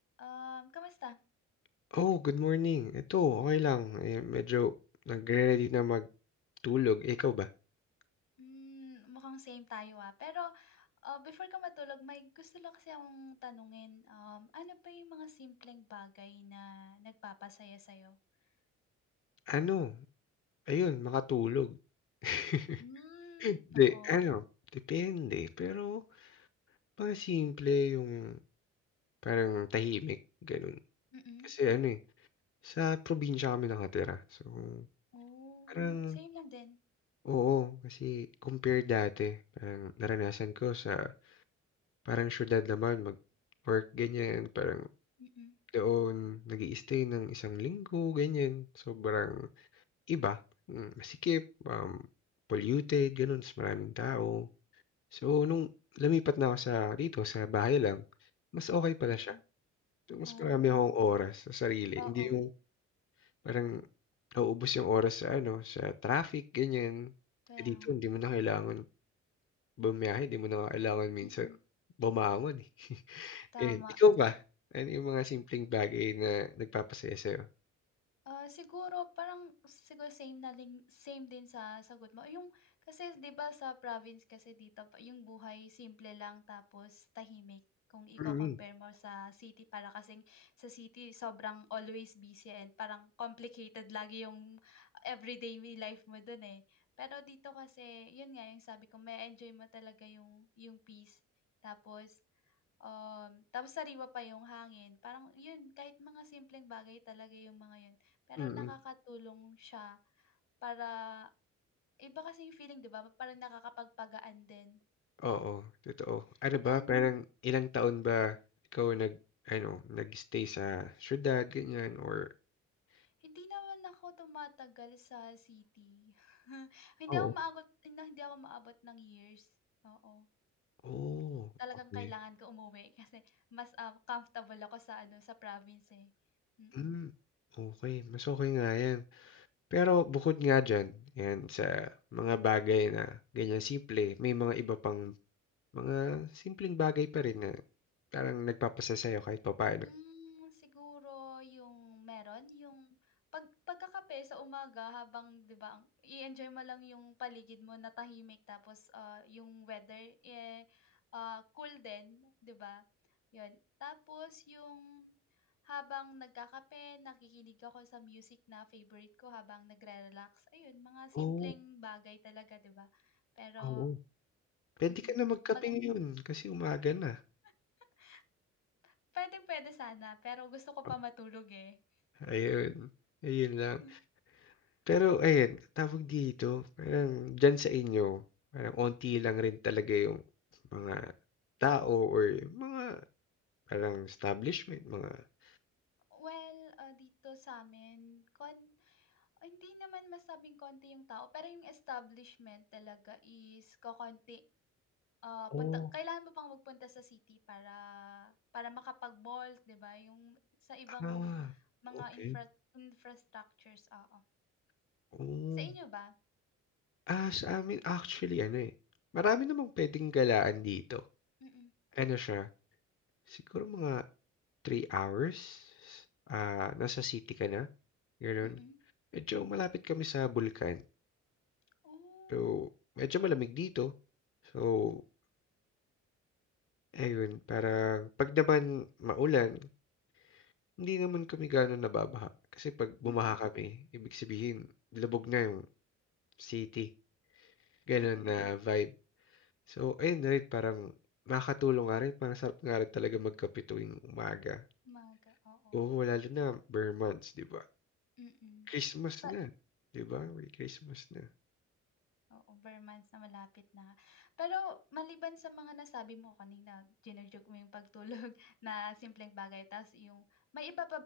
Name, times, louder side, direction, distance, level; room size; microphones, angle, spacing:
voice 1, 0.2-1.2 8.4-18.2 22.8-24.2 31.1-31.5 35.1-35.8 36.1-36.8 45.2-45.5 59.1-59.4 60.2-60.9 62.0-62.4 67.5-68.0 71.2-71.6 73.5-74.0 74.2-74.3 78.2-87.6 87.9-101.2 101.6-102.1 102.8-110.0 110.2-110.4 110.6-111.3 112.0-114.8 116.7-116.9 123.0-129.5 129.8-130.3 131.6-136.1 136.6-137.0 149.8-153.0 153.3-162.8 163.3-165.1 165.6-173.9 174.9-175.2 175.5-175.8 178.0-178.2 178.8-181.8 183.8-183.9 196.1-204.4 205.2-212.5 212.7-214.2 215.5-216.1 221.4-221.7 228.4-228.8 231.8-232.6 243.0-243.4 248.0-248.3 254.9-255.8 258.2-258.7 259.2-259.3 262.3-271.0, left 8 dB, 65° left, 1.3 m, -47 dB
voice 2, 1.9-4.7 5.1-6.1 6.6-7.5 19.5-20.0 20.7-21.8 22.2-22.8 23.4-24.4 24.7-26.5 27.0-28.4 29.2-30.8 31.4-32.3 32.6-34.9 35.7-36.2 37.2-41.4 42.0-43.2 43.6-44.9 45.7-50.4 50.7-52.0 52.5-54.5 55.1-55.7 55.9-59.4 60.1-62.5 63.4-63.8 64.3-67.1 67.6-68.8 69.8-71.5 72.0-74.4 74.7-77.5 88.2-88.6 108.4-108.7 115.2-118.4 118.7-119.2 119.4-122.3 127.1-127.3 130.8-131.5 131.9-132.1 136.7-137.1 137.6-145.1 145.7-147.6 148.1-149.9 171.1-171.5 173.6-174.0 174.8-177.2 182.2-182.9 183.2-184.0 184.4-184.5 184.9-188.2 188.5-190.2 190.7-191.1 191.6-193.0 193.7-195.6 205.5-205.9 211.0-211.5 211.9-212.4 215.2-215.7 217.1-218.7 219.1-221.1 222.0-222.5 223.3-224.0 224.6-227.7 228.2-228.6 229.1-230.8 232.3-232.7 233.0-233.9 234.4-235.0 236.9-239.7 240.3-240.4 240.8-244.7 244.9-245.6 246.4-246.9 247.4-247.5 247.9-248.9 249.7-250.9 251.3-254.6 255.7-257.6 258.7-259.5 259.9-261.3, left 8 dB, 45° left, 0.6 m, -33 dB
7.8 x 5.7 x 6.0 m
cardioid pair, 90°, 30 cm